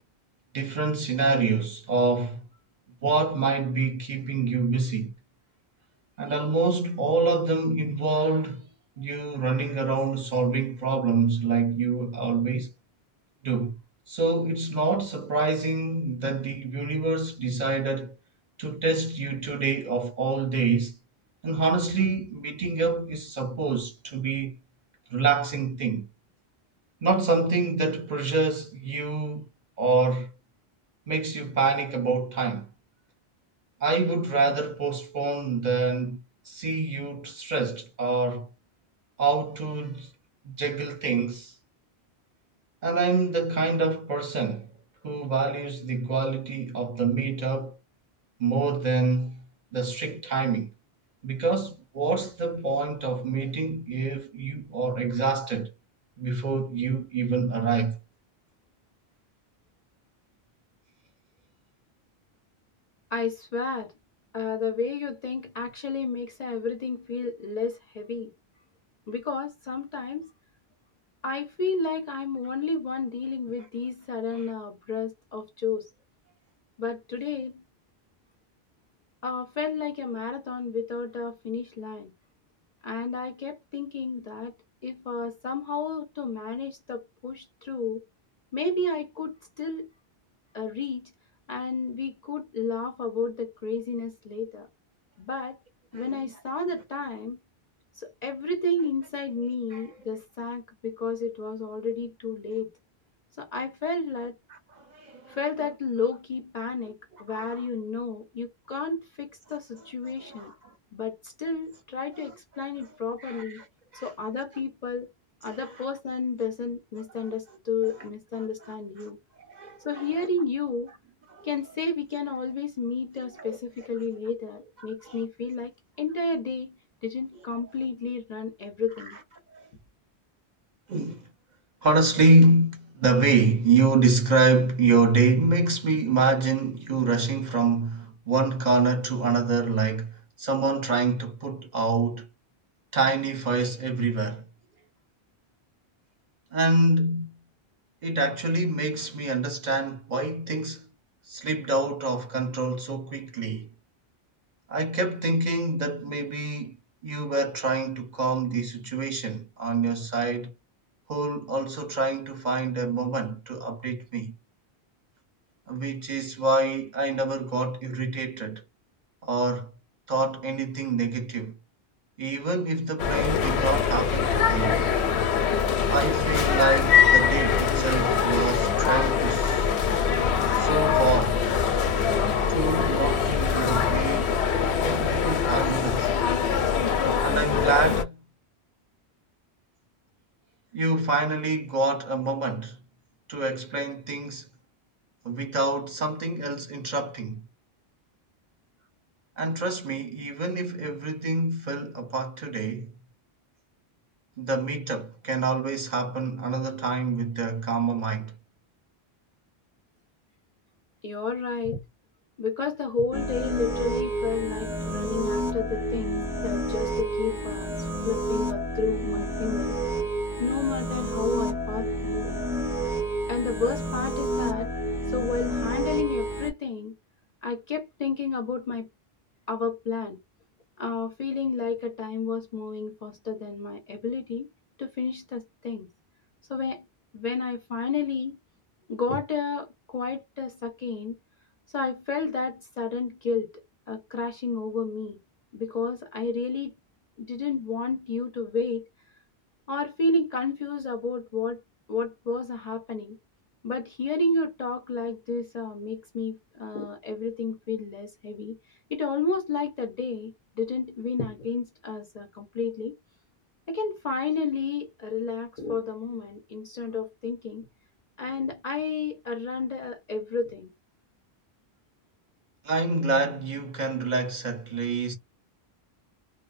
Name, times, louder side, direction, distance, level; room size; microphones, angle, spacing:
voice 1, 0.5-2.4 3.0-5.1 6.2-8.6 9.0-12.7 13.4-13.8 14.1-18.2 18.6-21.0 21.4-24.6 25.1-26.1 27.0-29.5 29.8-30.3 31.1-32.7 33.8-36.2 36.5-38.5 39.2-40.1 40.4-41.5 42.8-44.7 45.0-47.8 48.4-49.4 49.7-50.7 51.2-55.7 56.2-58.0 74.3-74.4 95.9-96.1 99.7-99.8 104.7-105.4 107.3-107.6 110.2-110.5 113.2-113.6 113.9-114.1 115.5-115.8 117.2-117.3 119.0-119.1 119.5-120.1 121.3-121.5 123.4-123.6 124.8-125.2 129.5-129.6 130.9-131.3 131.8-140.1 140.4-142.3 142.9-144.5 146.5-147.4 148.0-150.9 151.3-153.7 154.7-156.8 157.0-160.5 161.1-164.3 165.7-168.6 169.2-169.7 170.1-171.6 172.2-174.8 175.9-180.0 180.5-181.4 182.5-184.4 184.8-186.1 187.2-188.2 190.7-192.8 193.3-194.5 195.2-197.4 199.4-202.9 204.4-208.3 272.6-275.1, right 3 dB, 50° right, 0.7 m, -26 dB
voice 2, 63.1-63.9 64.3-68.3 69.1-70.3 71.2-75.9 76.8-77.6 79.2-82.1 82.8-84.5 84.8-88.0 88.5-89.9 90.5-91.1 91.5-94.7 95.2-95.6 95.9-97.4 98.0-102.7 103.4-104.3 105.3-110.5 110.9-113.6 114.0-115.1 115.4-119.2 119.8-120.9 121.4-125.7 126.0-126.8 127.0-129.2 211.0-211.8 212.4-216.2 216.4-219.8 220.4-222.4 223.3-224.7 225.1-226.9 227.4-228.9 229.5-230.2 230.8-234.5 234.8-235.9 236.5-236.8 237.1-238.4 238.9-241.2 241.7-243.5 243.9-245.2 245.5-246.7 247.2-248.8 249.7-251.6 251.9-253.2 253.6-258.6 258.9-262.9 263.7-267.7 268.2-270.7, left 4 dB, 50° left, 0.5 m, -31 dB
sound 1, 173.0-188.0, left 7 dB, 80° left, 0.8 m, -23 dB
sound 2, 213.1-226.5, right 1 dB, 5° right, 0.5 m, -29 dB
2.6 x 2.1 x 2.4 m
omnidirectional pair, 1.1 m